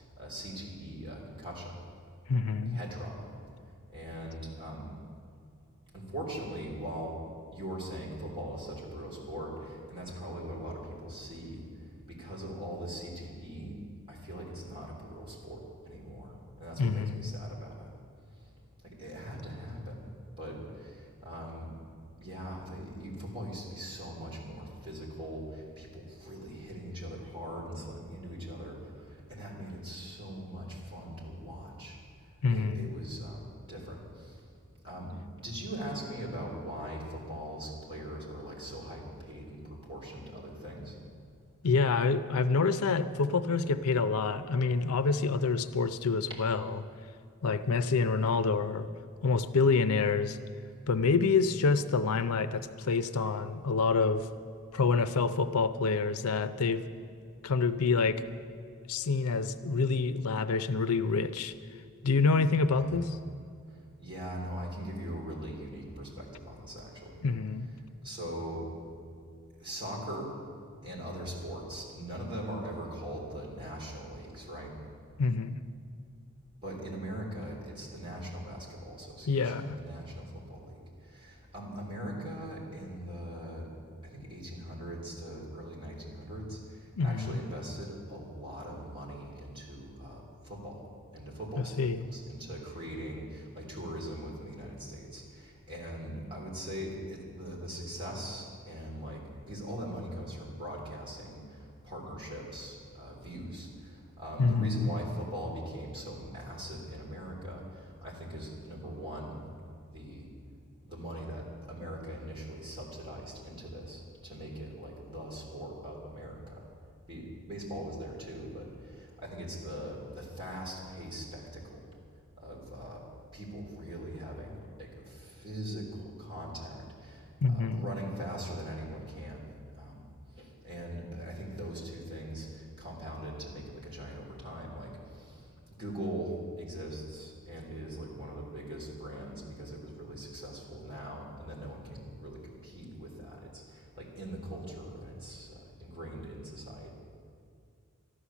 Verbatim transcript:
uh, C T E uh, concussion, mm-hmm. head trauma. And um, unfortunately, while you're saying football is such a brutal sport, and that's probably what a lot of people see, because of all the C T E, I feel like it's not a brutal sport anymore. And that's what mm-hmm. makes me sad about it. Like, it had to happen. But, um, yeah, the, football used to be so much more physical, people really hitting each other hard and slamming into each other, and that made it so much fun to watch. Mm-hmm. It, it was um, different. Um, did you ask me about why football's players are like so highly paid in proportion to other things? Yeah, I, I've noticed that football players get paid a lot. I mean, obviously other sports do as well. Like Messi and Ronaldo are almost billionaires, but maybe it's just the limelight that's placed on a lot of pro N F L football players that they've come to be like seen as really lavish and really rich. Do you know anything about this? Yeah, no, I can give you a really unique perspective on this actually. Mm-hmm. So soccer and other sports, none of them are ever called the national leagues, right? Mm-hmm. But in America, it's the National Basketball Association, yeah. the National Football League. Um, America in the, I think, eighteen hundreds to early nineteen hundreds mm-hmm. actually invested a lot of money into uh, football, into football stadiums, into creating like tourism within the United States. And I would say it, the, the success and like, because all that money comes from broadcasting, partnerships, uh, views. Um, mm-hmm. The reason why football became so massive in America, I think, is number one, the the money that America initially subsidized into this to make it like the sport of America. Be, baseball was there too, but I think it's the the fast-paced spectacle of uh, people really having like physical contact, mm-hmm. uh, running faster than anyone can, um, and I think those two things compounded to make it like a giant over time. Like Google exists and is like one of the biggest brands because it was really successful now, and then no one can really compete with that. It's like in the culture, and it's uh, ingrained in society.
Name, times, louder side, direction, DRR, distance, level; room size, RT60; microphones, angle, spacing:
voice 1, 0.2-1.7 2.7-3.3 3.9-4.9 5.9-7.1 7.5-11.6 12.1-13.7 14.1-16.3 16.6-17.9 19.0-20.0 20.4-20.9 21.2-21.7 22.2-28.8 29.3-32.0 32.5-34.0 34.8-35.1 35.4-40.9 46.3-46.4 62.7-63.1 64.0-67.2 68.0-68.6 69.6-70.4 70.8-74.7 76.6-80.7 81.1-83.7 84.1-86.6 87.0-90.8 91.1-101.4 101.8-103.7 104.2-107.6 108.0-109.4 109.9-110.2 110.8-116.6 117.1-118.7 119.0-121.8 122.4-123.0 123.3-127.2 127.5-129.4 129.8-130.0 130.4-134.9 135.1-135.3 135.8-143.6 144.0-145.5 145.8-146.9, right 1 dB, 25° right, -4 dB, 3.4 m, -41 dB
voice 2, 2.3-2.8 16.8-17.3 32.4-32.9 41.6-46.7 47.4-48.9 49.2-50.4 50.9-54.3 54.7-56.8 57.4-58.2 58.9-61.5 62.0-63.2 67.2-67.7 75.2-75.6 79.3-79.8 87.0-87.4 91.6-92.1 104.4-104.9 127.4-127.8, left 4 dB, 80° left, 12 dB, 0.6 m, -27 dB
13.5 x 11.5 x 7.2 m, 2.3 s
head